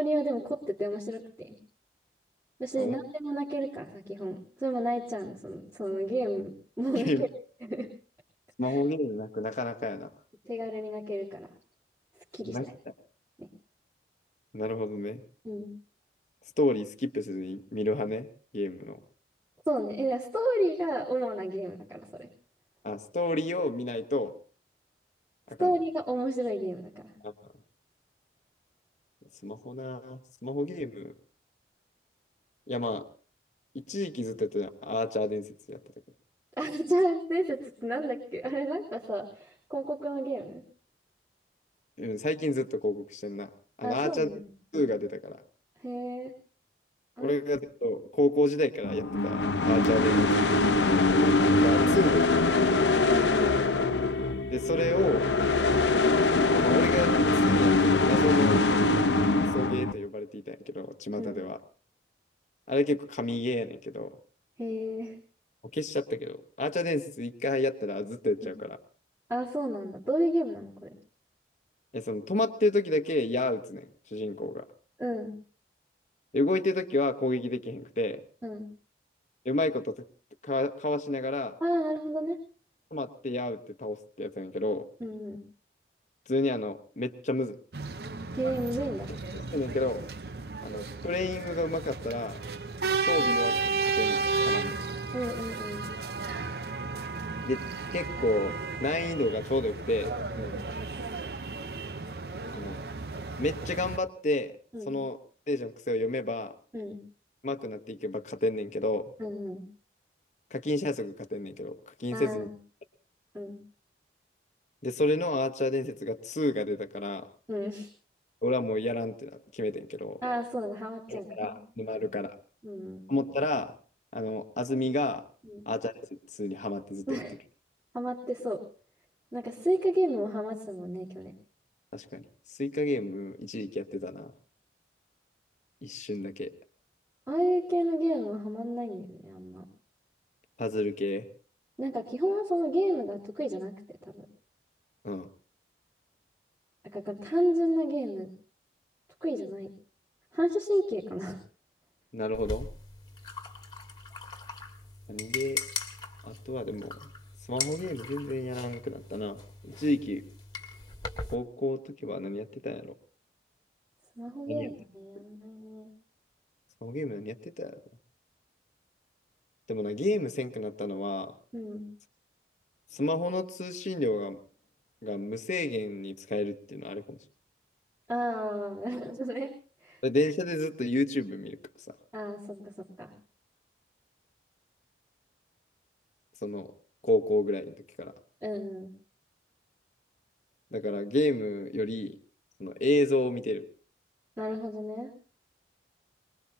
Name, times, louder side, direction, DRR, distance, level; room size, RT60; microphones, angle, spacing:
voice 1, 0.0-1.5 2.6-7.3 7.6-7.9 8.6-8.8 10.5-11.5 12.3-12.7 13.4-13.5 15.4-15.7 19.7-22.3 25.6-27.1 36.6-40.6 43.8-44.4 45.8-46.3 47.2-47.3 53.1-53.7 61.2-61.4 64.6-65.1 69.3-70.9 75.0-75.4 78.4-78.6 81.6-82.4 85.0-85.4 88.4-89.1 95.1-95.9 100.4-100.6 104.7-105.0 106.7-107.0 109.2-109.7 112.1-112.5 113.3-113.6 117.5-117.9 120.2-121.6 121.9-122.1 122.6-123.0 125.4-125.7 127.1-127.3 127.9-128.6 129.3-131.3 137.3-139.7 141.8-144.2 146.8-148.3 149.2-149.7 150.3-151.4 164.2-165.9 171.5-171.9 178.1-179.5 179.8-180.0 182.1-183.1 188.4-188.9 194.4-195.1, equal, 15° right, -7 dB, 3.1 m, -31 dB
voice 2, 8.6-10.1 12.4-12.6 14.5-15.2 16.6-18.3 18.5-19.0 22.8-24.3 25.6-25.7 27.2-27.3 29.4-31.1 32.7-33.0 33.7-35.8 42.0-43.5 43.8-44.3 44.7-45.4 47.2-50.5 51.6-52.8 54.5-55.3 56.5-58.6 59.5-61.6 62.7-64.2 65.7-68.8 71.9-74.7 76.3-78.2 79.4-80.0 80.4-81.5 82.9-84.9 86.3-87.6 89.5-90.0 90.6-92.4 93.0-94.8 97.4-97.6 97.9-98.5 98.8-100.1 102.5-102.8 103.4-104.5 104.9-105.2 105.5-106.5 107.4-109.1 110.5-112.5 114.8-117.3 118.4-120.2 121.1-122.4 123.1-123.7 124.1-125.2 125.7-125.9 126.3-127.2 131.9-132.2 132.6-134.3 135.8-136.5 140.6-141.3 145.0-145.3 152.1-152.7 155.1-155.6 156.2-157.1 157.5-160.2 161.3-162.9 164.5-164.7 166.8-167.8 169.7-171.3 172.9-174.4 175.0-177.2 180.0-181.6 181.9-182.0 186.4-186.7 187.0-188.1 190.7-192.2 192.6-193.6, left 1 dB, 40° left, 7 dB, 1.0 m, -30 dB
sound 1, 48.8-59.9, left 2 dB, 85° left, 0.9 m, -23 dB
sound 2, 87.7-104.0, right 4 dB, 65° right, 0.8 m, -33 dB
sound 3, 152.3-161.3, left 5 dB, 25° left, 1.7 m, -40 dB
24.0 x 21.0 x 2.8 m, 0.39 s
head